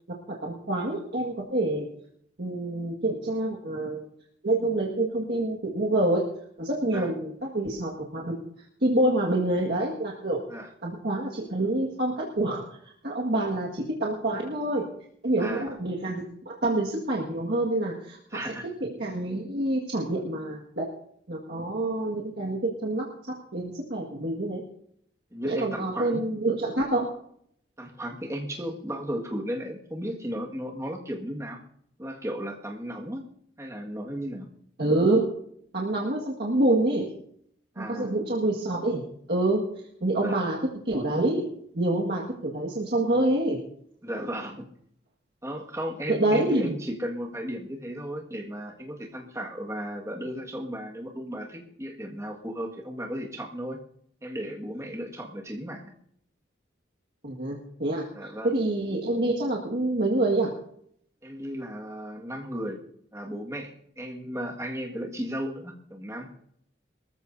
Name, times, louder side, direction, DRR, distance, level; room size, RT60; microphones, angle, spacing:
voice 1, 0.3-1.9 2.4-4.1 4.4-6.2 6.6-8.4 8.8-10.4 10.8-14.8 15.2-18.2 18.8-20.9 21.3-24.6 25.4-27.1 34.8-35.3 35.7-37.1 37.8-39.0 39.3-39.6 40.0-40.6 40.9-41.5 41.7-43.6 46.1-46.7 57.2-58.0 58.4-60.5, right 1 dB, 55° right, -3 dB, 1.8 m, -27 dB
voice 2, 15.4-15.7 18.3-18.7 25.3-26.3 27.8-31.6 32.0-33.2 33.6-34.5 37.8-38.2 40.2-40.4 44.0-44.7 45.4-53.8 54.2-55.8 58.1-58.5 61.2-62.8 63.1-66.3, equal, 15° right, 0 dB, 1.8 m, -35 dB
23.5 x 14.0 x 2.7 m, 0.68 s
head